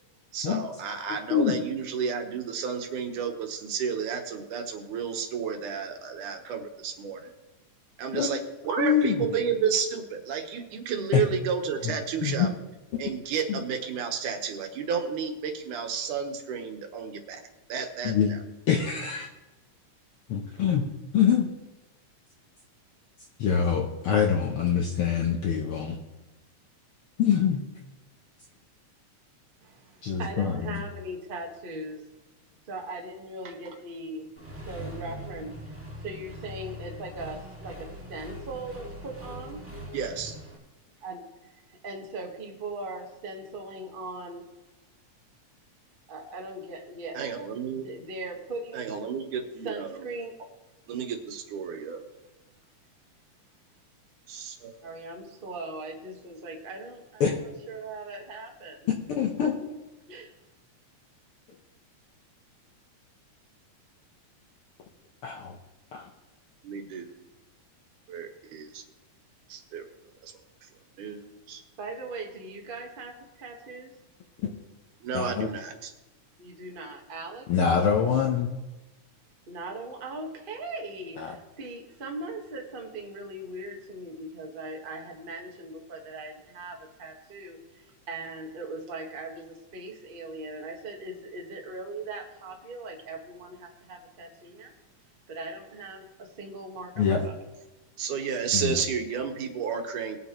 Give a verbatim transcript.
So I, I know that usually I do the sunscreen joke, but sincerely, that's a that's a real story that uh, that I covered this morning. I'm just like, why are people being this stupid? Like, you, you can literally go to a tattoo shop and get a Mickey Mouse tattoo. Like, you don't need Mickey Mouse sunscreen on your back. That that no. Yo, I don't understand people. I don't have any tattoos, so I didn't really get the the reference. So you're saying it's like a like a stencil that's put on? Yes. And and so people are stenciling on. I, I don't get. Yeah. Hang on. Let me. They're putting. Hang on. Let me get the sunscreen. Uh, let me get the story up. Sorry, I'm slow. I just was like, I don't. I'm not sure how that happened. Me do. Where is there? That's what for news. By the way, do you guys have tattoos? No, I do not. You do not, Alex? Not a one. Not a one. Okay. No. See, someone said something really weird to me because I I had mentioned before that I have a tattoo, and it was like I was a space alien, and I said, is is it really that popular? Like everyone has to have a tattoo now? But I don't have a single mark on my body. So yeah, it says here, young people are creating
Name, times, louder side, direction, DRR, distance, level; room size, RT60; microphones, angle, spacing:
voice 1, 0.3-7.3 8.0-12.5 13.0-17.4 17.7-18.4 39.9-40.4 47.1-47.9 48.7-50.0 50.9-52.0 54.3-54.7 66.6-67.1 68.1-68.8 69.5-69.8 70.2-70.3 71.0-71.6 75.0-75.9 98.0-100.2, right 6 dB, 85° right, 4 dB, 2.7 m, -31 dB
voice 2, 8.8-9.3 11.1-11.2 12.2-12.5 13.0-13.1 13.5-13.6 18.0-18.3 18.7-19.3 20.3-20.8 21.1-21.5 23.4-26.0 27.2-27.6 30.0-30.8 57.2-57.3 59.1-59.5 65.2-65.6 65.9-66.1 75.1-75.5 77.5-78.5 81.2-81.4 97.0-97.3 98.5-98.8, left 7 dB, 70° left, 1 dB, 1.3 m, -25 dB
voice 3, 29.6-32.0 32.6-34.3 34.7-35.6 36.0-39.6 41.0-44.5 46.1-47.3 47.7-48.9 49.6-50.5 54.8-57.2 57.7-58.9 60.1-60.3 71.8-73.9 76.4-77.5 79.5-94.7 95.3-97.3, right 2 dB, 50° right, 1 dB, 0.6 m, -39 dB
Accelerating revving vroom, 34.4-40.6, equal, 5° right, 1.7 m, -41 dB
20.0 x 7.5 x 3.0 m, 1.1 s
omnidirectional pair, 3.5 m